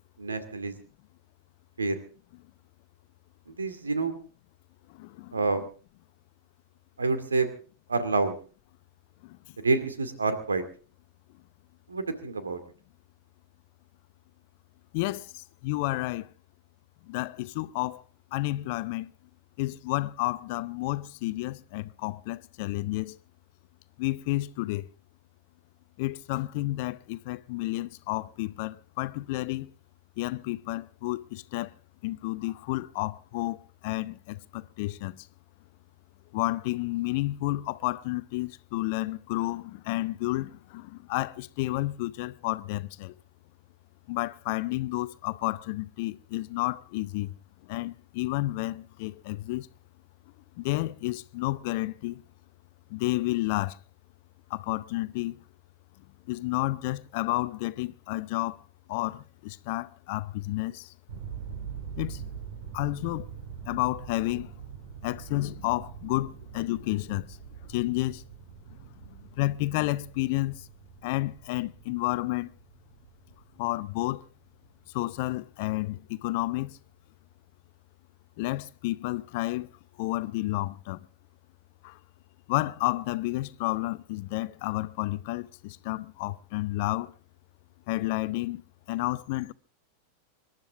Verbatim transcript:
nationalist faith. These, you know, uh, I would say, are loud. Real issues are quiet. What do you think about it? Yes, you are right. The issue of unemployment is one of the most serious and complex challenges we face today. It's something that affects millions of people, particularly young people who step into the full of hope and expectations, wanting meaningful opportunities to learn, grow, and build a stable future for themselves. But finding those opportunities is not easy, and even when they exist, there is no guarantee they will last. Opportunity is not just about getting a job or start a business. It's also about having access of good educations, changes, practical experience and an environment for both social and economics lets people thrive over the long term. One of the biggest problems is that our political system often loud headlining announcement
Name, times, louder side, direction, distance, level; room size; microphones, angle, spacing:
voice 1, 0.2-0.7 1.8-2.0 3.5-4.2 5.3-5.6 7.0-7.5 7.9-8.3 9.6-10.6 11.9-12.6, right 3 dB, 75° right, 2.2 m, -27 dB
voice 2, 5.0-5.4 9.2-9.4 14.9-16.3 17.1-18.0 18.3-19.1 19.6-23.2 24.0-24.9 26.0-29.7 30.2-31.7 32.0-33.6 33.8-35.3 36.3-43.1 44.1-47.3 47.7-49.7 50.6-52.2 52.9-53.8 54.5-55.4 56.3-58.6 58.9-60.9 62.0-62.2 62.7-63.3 63.7-64.5 65.0-67.4 67.7-68.2 69.1-70.7 71.0-72.5 73.6-74.2 74.9-76.8 78.4-79.7 80.0-81.0 81.8-82.0 82.5-87.1 87.9-88.6 88.9-89.5, left 19 dB, 50° left, 0.7 m, -31 dB
sound 1, 61.1-74.7, right 7 dB, 50° right, 2.6 m, -44 dB
26.0 x 12.0 x 3.6 m
figure-of-eight pair, 90°, 0 cm